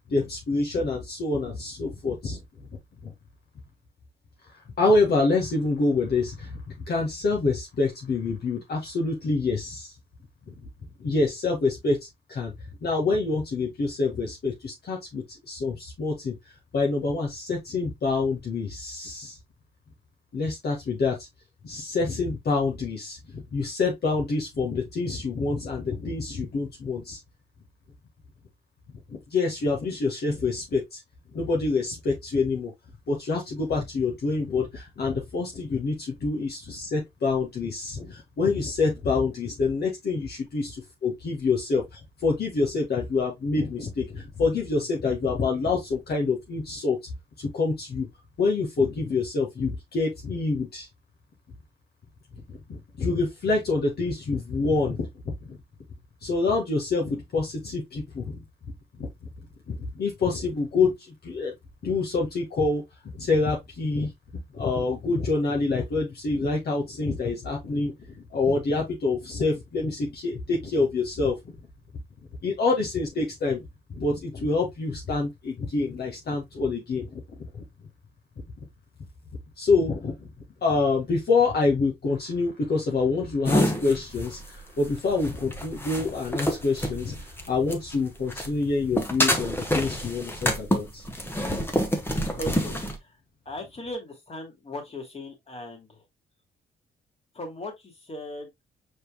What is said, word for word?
the expiration, and so on and so forth. However, let's even go with this. Can self-respect be rebuilt? Absolutely yes. Yes, self-respect can. Now, when you want to rebuild self-respect, you start with some small thing. By number one, setting boundaries. Let's start with that. Setting boundaries. You set boundaries from the things you want and the things you don't want. Yes, you have reached your self-respect. Nobody respects you anymore. But you have to go back to your drawing board, and the first thing you need to do is to set boundaries. When you set boundaries, the next thing you should do is to forgive yourself. Forgive yourself that you have made mistake. Forgive yourself that you have allowed some kind of insult to come to you. When you forgive yourself, you get healed. You reflect on the things you've won. Surround yourself with positive people. If possible, go to do something called therapy, uh, go journaling, like what you say, write out things that is happening, or the habit of self, let me say, care, take care of yourself. It, all these things takes time, but it will help you stand again, like stand tall again. So, uh, before I will continue, because if I want to ask questions, but before I will continue and ask questions, I want to continue hearing your views on the things you want to talk about. Okay. I actually understand what you're saying, and from what you said,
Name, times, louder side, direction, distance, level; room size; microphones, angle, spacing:
voice 1, 0.1-2.4 3.0-3.1 4.8-6.6 6.9-9.9 10.5-10.6 11.0-12.0 12.3-12.5 12.8-16.3 16.7-19.4 20.3-21.2 21.6-27.2 29.1-31.0 31.3-32.7 33.1-47.0 47.4-48.1 48.4-50.9 52.5-55.6 56.2-58.4 59.0-59.1 59.7-60.9 61.2-61.5 61.8-64.1 64.5-67.9 68.3-71.3 72.4-77.2 79.6-80.3 80.6-87.2 87.5-91.0, left 3 dB, 55° left, 1.8 m, -26 dB
sound 1, 83.4-88.0 88.3-93.0, equal, 10° left, 1.2 m, -27 dB
voice 2, 92.3-92.8 93.5-96.0 97.3-98.5, left 1 dB, 30° left, 2.3 m, -37 dB
5.4 x 4.3 x 2.2 m
cardioid pair, 90°, 20 cm